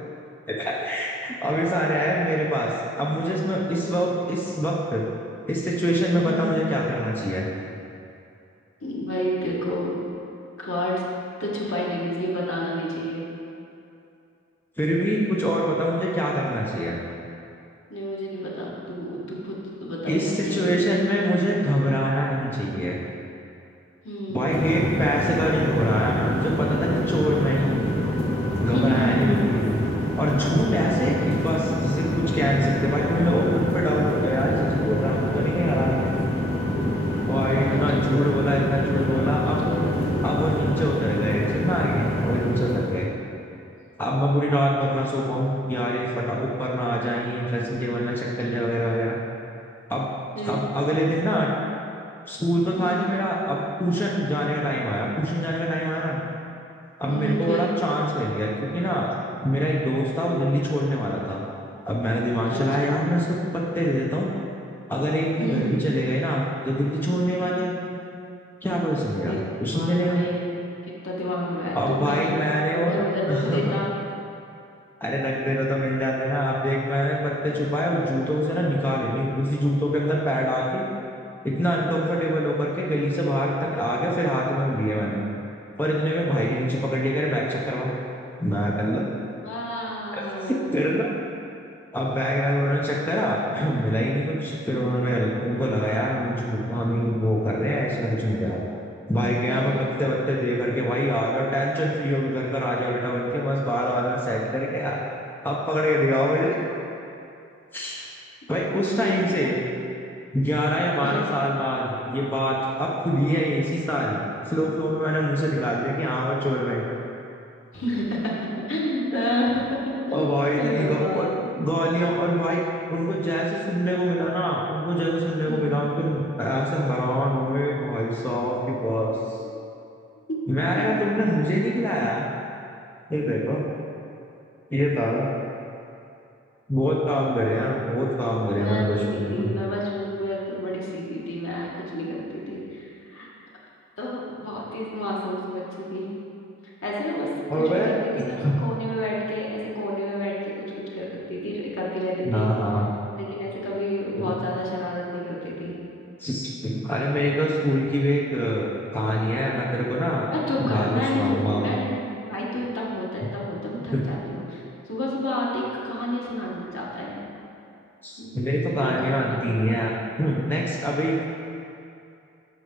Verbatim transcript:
अब ये सारे आए मेरे पास। अब मुझे इसमें इस वक्त इस वक्त इस सिचुएशन में बता मुझे क्या करना चाहिए। भाई देखो, कार्ड्स तो छुपाएंगे नहीं, इसलिए बताना नहीं चाहिए। फिर भी कुछ और बता मुझे क्या करना चाहिए। नहीं, मुझे नहीं पता, तू तू खुद बता इस क्या चाहिए तुझे। सिचुएशन में मुझे घबराना नहीं चाहिए। हम्म। भाई ये पैसे का नहीं घबराया मैं, मुझे पता था कि चोर मैं ही हूँ। घबराया नहीं बिल्कुल भी। और झूठ ऐसे कि बस जिसे कुछ कह नहीं सकते भाई, मुझे वो खुद पे डाउट हो गया यार, सच बोल रहा हूँ तो नहीं हरा भाई, इतना झूठ बोला इतना झूठ बोला। अब अब वो नीचे उतर गए, जितना आगे वो नीचे उतर गए। अब मैं पूरी रात भर ना सो पाऊँ यार, ये फटा ऊपर ना आ जाए, ड्रेसिंग टेबल ना चेक कर ले वगैरह वगैरह। अब अब हम्म। अगले दिन ना स्कूल तो था नहीं मेरा, अब ट्यूशन जाने का टाइम आया, ट्यूशन जाने का टाइम आया ना। अब मेरे हम्म, को बड़ा फिर। चांस मिल गया क्योंकि ना मेरा एक दोस्त था वो दिल्ली छोड़ने वाला था। अब मैंने दिमाग चलाया अच्छा। यार मैं उसको पत्ते दे देता हूँ, अगर एक दिन घर भी हम्म। चले गए ना तो दिल्ली छोड़ने वाले हैं, क्या बोल सुनेगा, भाई, कुछ नहीं हाँ मिलेगा। भाई, कितना दिमाग में है अब तू भाई। भाई मैंने वो अगर रख देता। अरे रख देना तो मिल जाते ना। अब देख मैंने पत्ते छुपाए और जूतों से ना निकाले नहीं, उसी जूतों के अंदर पैर डाल के इतना अनकंफर्टेबल होकर के गली से बाहर तक आ गया, फिर हाथ में लिए मैंने। पर इतने में भाई ने नीचे पकड़ लिया, बैग चेक करवाओ। मैं कर लो फिर ना, हाँ। अब बैग वैग उन्होंने चेक करा, मिला ही नहीं कुछ। फिर उन्होंने उनको लगा यार हम झूठ हम ही वो कर रहे हैं, ऐसा कुछ नहीं करा। भाई गया मैं पत्ते वत्ते दे करके, भाई आ गया टेंशन फ्री हो घर पर, आ जाओ बेटा बन के, बस बाल वाल सेट करके यार अब पकड़ के दिखाओ मुझे। भाई उस टाइम से ग्यारह या बारह हम्म। साल बाद ये बात अब खुली है, इसी साल फ्लो फ्लो में मैंने मुंह से निकाल दिया कि हाँ मैं चोर मैं हूँ। और भाई अरे इतनी गा- और वाह। गालियां, और भाई उनको जैसे सुनने को मिला ना, उनको जैसे सुनने को मिला उनको ऐसे हैरान हुए भाई साहब के पास। मैंने कहा तुमने मुझे नहीं खिलाया। ये देखो ये था, बहुत काम करे हैं, बहुत काम करे हैं मैं मैंने तो नहीं बचपन थी, में। मैं बचपन में तो बड़ी सीधी थी, मैं कुछ नहीं करती थी। तो बहुत ही मासूम सी बच्ची थी। ऐसे ना बस और कुछ भी करती थी, मैं मैं कोने में बैठ के, ऐसे कोने में बैठ के कुछ कुछ करती थी, करती रहती थी। हाँ हाँ। लेकिन ऐसे कभी बहुत ज्यादा शरारत नहीं करती थी। अरे मेरी तो स्कूल की भी एक अ, कहानी है, मैं तेरे को ना मैं चुप कर, बाद में मैं नहीं सुनाऊंगा। सुनूंगी मैं। भाई तू इतना बोलता है, इतना बोलता है, मैं थक जाती हूँ। सुबह सुबह आते ही कहानियां सुनाने लग जाता है। मेरी तो कहानियां बेकार। अंत ही नहीं है। नेक्स्ट अभी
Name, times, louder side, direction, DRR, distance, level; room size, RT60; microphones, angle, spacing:
voice 1, 0.5-2.7 3.0-5.0 5.5-7.5 14.8-17.0 20.1-23.0 24.3-27.9 28.6-29.8 30.2-36.1 37.3-39.6 40.2-43.1 44.0-49.2 49.9-50.1 50.4-51.5 52.3-56.2 57.0-59.1 59.4-61.4 61.8-64.4 64.9-67.8 68.6-70.2 71.7-73.8 75.0-80.8 81.4-85.2 85.8-87.9 88.4-89.0 90.1-91.2 91.9-98.6 99.1-105.0 105.4-106.6 107.7-108.1 108.5-109.6 110.3-116.9 119.1-119.2 120.1-121.3 121.6-122.6 122.9-129.4 130.5-132.2 133.1-133.6 134.7-135.3 136.7-139.5 147.5-148.6 152.2-152.9 154.2-154.4 156.2-160.3 160.6-161.8 163.9-164.1 168.0-171.2, equal, 10° left, -4 dB, 0.8 m, -25 dB
voice 2, 6.2-6.5 8.8-10.0 10.6-11.0 11.4-13.2 17.9-20.8 24.0-24.5 28.7-29.4 30.5-31.2 37.3-37.4 37.7-40.2 50.3-50.6 52.8-53.1 57.1-57.7 62.5-63.0 65.4-65.8 67.4-67.5 69.3-69.4 69.7-72.4 72.7-73.9 89.4-90.7 99.4-99.9 108.6-109.5 111.0-111.4 117.7-121.7 125.4-125.8 129.4-129.6 130.3-130.9 133.3-133.4 138.5-143.3 144.0-146.1 146.6-152.5 153.1-155.8 160.3-167.2 168.2-168.4 168.7-169.8, equal, 85° left, -5 dB, 1.6 m, -30 dB
sound 1, 24.5-43.1, left 1 dB, 30° left, 1.2 m, -26 dB
8.1 x 6.8 x 3.9 m, 2.6 s
head